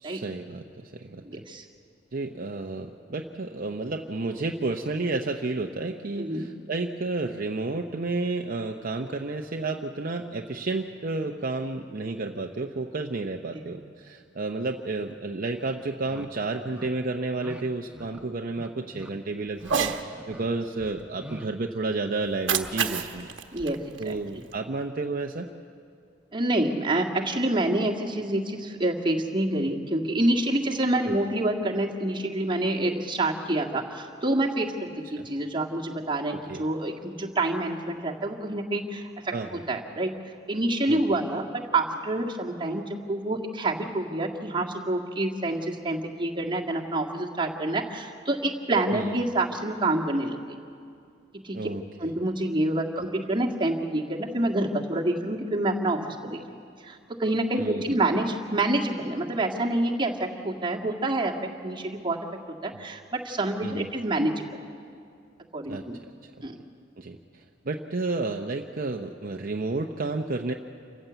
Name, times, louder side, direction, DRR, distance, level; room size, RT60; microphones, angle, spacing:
voice 1, 0.0-1.4 2.1-23.3 24.0-25.5 31.0-31.1 35.2-35.3 36.5-36.6 39.3-39.6 40.9-41.0 48.9-49.2 51.5-52.1 57.6-58.0 62.7-62.8 63.6-63.9 65.7-66.3 67.0-70.5, right 3 dB, 50° right, 3 dB, 0.7 m, -31 dB
voice 2, 1.2-1.6 6.2-6.5 13.5-13.7 23.5-24.2 26.3-40.1 40.5-50.4 51.4-51.6 52.0-56.4 56.8-62.2 62.5-64.6 65.5-66.0 66.4-66.6, right 1 dB, 25° right, -1 dB, 1.8 m, -27 dB
sound 1, 15.0-15.1 15.6-15.8 16.1-16.3 16.7-16.9 17.4-17.6 17.9-18.2 18.5-19.1 19.5-19.8 20.1-20.5 20.8-21.5, right 1 dB, 5° right, 1.0 m, -43 dB
Cat, 19.6-20.0 22.2-24.6, right 7 dB, 75° right, 1.1 m, -30 dB
27.5 x 15.0 x 8.0 m, 2.4 s
head